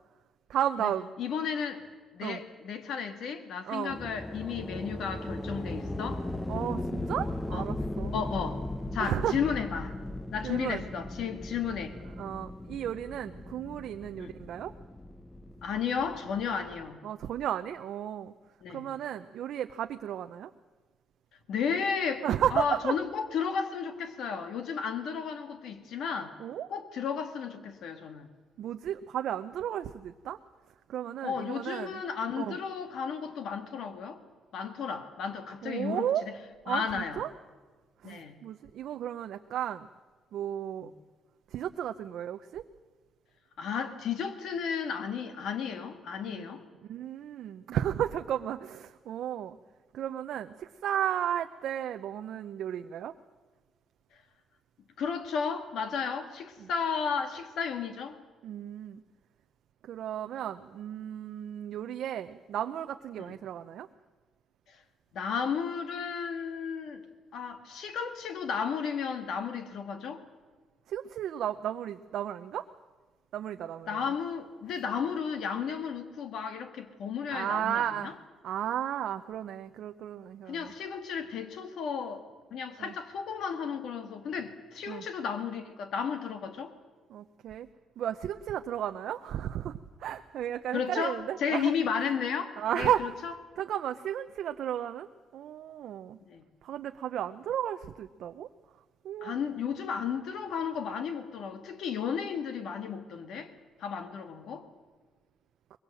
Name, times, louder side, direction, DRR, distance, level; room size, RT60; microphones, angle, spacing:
voice 1, 0.5-1.1 2.2-2.4 3.6-4.0 6.5-8.1 9.0-9.4 10.4-10.8 12.2-14.7 17.0-18.3 18.7-20.5 22.2-22.9 26.4-26.7 28.6-30.4 30.9-32.0 32.4-32.6 35.6-36.3 36.7-37.3 38.0-39.9 40.3-40.9 41.5-42.6 46.3-46.4 46.9-49.6 49.9-53.1 56.6-56.7 58.4-59.0 59.9-63.9 70.9-72.6 73.3-74.0 77.3-78.1 78.4-80.7 82.8-82.9 84.9-85.0 87.1-87.7 88.0-91.7 92.6-93.0 93.6-95.1 95.3-96.2 96.6-98.5 99.0-99.4, right 10 dB, 55° right, 8 dB, 0.6 m, -33 dB
voice 2, 1.2-1.8 2.1-6.3 7.5-7.7 8.1-8.6 8.9-9.9 10.3-12.0 14.2-14.3 15.6-17.0 18.6-18.9 21.5-22.2 22.5-26.3 26.7-28.3 31.2-34.2 34.5-36.1 36.7-37.2 38.0-38.4 40.8-40.9 43.6-46.6 55.0-58.2 63.2-63.3 65.1-67.0 67.3-70.2 73.9-78.1 80.5-82.3 82.5-86.7 90.7-93.3 96.3-96.4 99.2-103.5 103.8-104.7, left 6 dB, 60° left, 9 dB, 1.6 m, -33 dB
sound 1, 3.9-16.9, left 1 dB, 5° left, 0.7 m, -38 dB
22.5 x 21.5 x 7.6 m, 1.4 s
cardioid pair, 180°, 0 cm